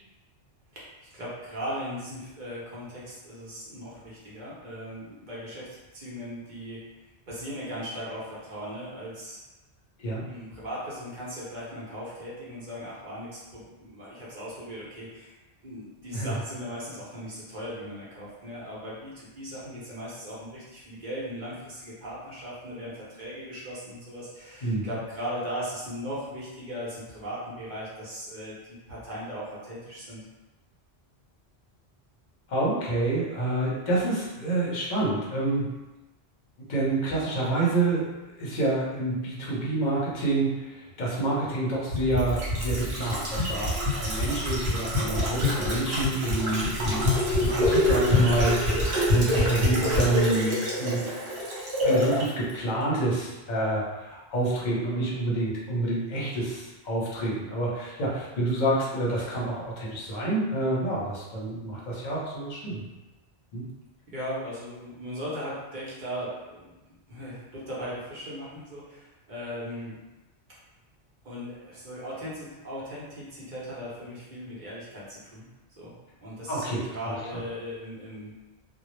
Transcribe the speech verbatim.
Ich glaube, gerade in diesem äh, Kontext ist es noch wichtiger, ähm, bei Geschäftsbeziehungen, die basieren ja ganz stark auf Vertrauen. Ne? Als ja. Privatperson kannst du ja vielleicht einen Kauf tätigen und sagen, ach, war nichts, ich habe es ausprobiert, okay. Die Sachen sind ja meistens auch noch nicht so teuer, wie man ja kauft. Ne? Aber bei B zwei B Sachen geht es ja meistens auch um richtig viel Geld, um langfristige Partnerschaften, da werden Verträge geschlossen und sowas. Mhm. Ich glaube, gerade da ist es noch wichtiger als im privaten Bereich, dass äh, die Parteien da auch authentisch sind. Okay, äh, das ist äh, spannend, ähm, denn klassischerweise ist ja im B zwei B Marketing das Marketing doch sehr, sehr geplant. Das war ein menschlich oder ein Auto von Menschen, die ein wirklich geplantes äh, Auftreten und nicht unbedingt, unbedingt echtes Auftreten. Aber ja, wenn du sagst, äh, das kann auch authentisch sein, äh, ja, das, dann macht das ja so Sinn. Hm? Ja, also man sollte halt, denke ich, da Butter bei Fische machen. So. Ähm, Und so Authentizität hat halt für mich viel mit Ehrlichkeit zu tun. So. Und das okay. ist gerade äh, im, im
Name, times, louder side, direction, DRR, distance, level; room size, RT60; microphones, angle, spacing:
voice 1, 1.1-6.9 7.3-9.4 10.3-15.3 15.6-30.2 46.8-47.1 64.1-66.8 67.1-70.0 71.2-75.4 75.8-75.9 76.2-78.3, equal, 50° right, -7 dB, 0.7 m, -38 dB
voice 2, 32.5-35.7 36.7-47.1 47.4-51.1 51.8-62.8 63.5-63.7 76.5-77.1, right 2 dB, 50° left, -6 dB, 0.8 m, -28 dB
Water Pouring Glugs, 41.9-52.3 52.6-52.7, left 1 dB, 75° right, 1.0 m, -26 dB
2.1 x 2.0 x 3.0 m, 1.1 s
omnidirectional pair, 1.1 m